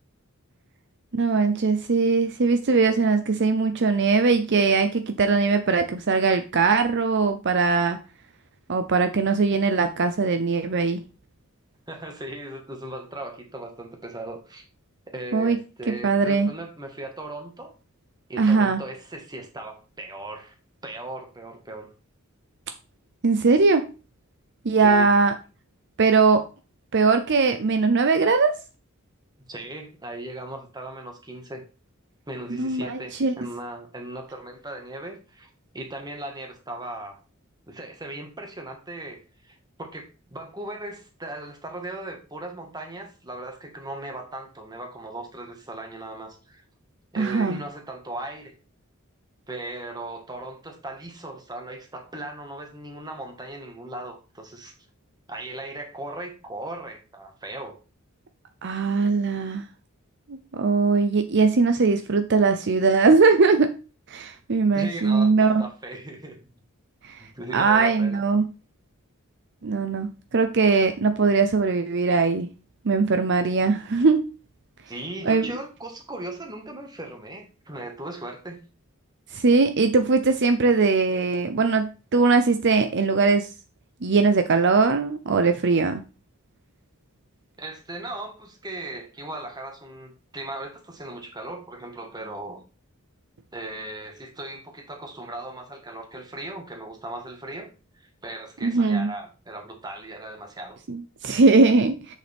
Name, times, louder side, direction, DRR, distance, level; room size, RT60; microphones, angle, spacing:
voice 1, 1.1-8.0 8.7-11.0 15.3-15.6 15.9-16.5 18.4-18.8 23.2-23.9 24.6-25.3 26.0-26.4 26.9-28.5 32.6-33.3 47.2-47.6 58.6-59.6 60.3-63.7 64.1-65.6 67.0-67.2 67.5-68.4 69.6-72.5 72.8-74.3 75.2-75.5 79.3-83.5 84.0-86.0 98.6-99.1 100.9-102.1, right 4 dB, 55° right, 8 dB, 0.7 m, -20 dB
voice 2, 11.9-14.6 15.1-17.7 18.3-20.5 20.8-21.9 24.8-25.1 29.5-31.6 32.3-37.2 37.7-46.6 47.1-48.5 49.5-54.7 55.3-57.8 64.7-66.4 67.2-68.2 74.9-78.6 87.6-92.6 93.5-97.7 97.9-100.8, right 2 dB, 20° right, 4 dB, 1.7 m, -38 dB
8.1 x 6.6 x 3.5 m, 0.33 s
head